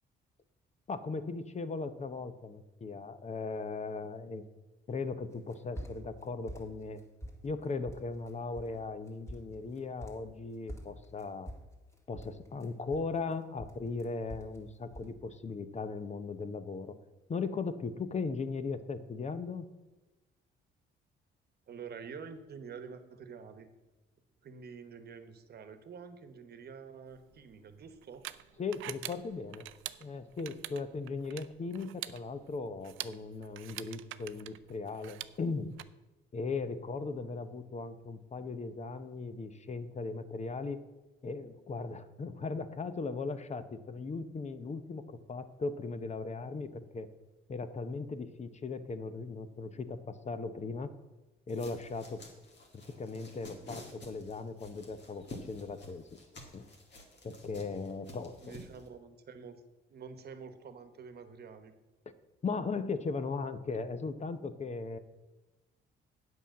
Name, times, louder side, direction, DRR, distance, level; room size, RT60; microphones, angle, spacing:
voice 1, 0.9-4.4 4.9-7.0 7.4-11.5 12.1-16.9 17.3-19.7 28.6-29.7 30.0-35.8 36.3-40.8 41.2-47.1 47.5-50.9 51.5-52.2 52.7-56.1 56.5-56.6 57.2-58.6 62.4-65.0, left 4 dB, 35° left, 11 dB, 0.8 m, -38 dB
sound 1, 5.3-6.2 6.5-7.5 7.9-8.3 8.6-8.8 9.1-10.3 10.7-13.3 13.6-14.6 14.9-15.2, equal, 15° left, 2.0 m, -46 dB
voice 2, 21.7-23.7 24.4-28.3 58.4-59.6 59.9-61.7, right 6 dB, 55° right, 9 dB, 1.1 m, -47 dB
sound 2, 27.1-35.8, right 14 dB, 85° right, 0.4 m, -46 dB
Footsteps Mens Dress Shoes Forest Floor, 51.5-58.9, left 1 dB, 60° left, 2.0 m, -51 dB
8.1 x 5.6 x 7.6 m, 1.1 s
cardioid pair, 90°, 20 cm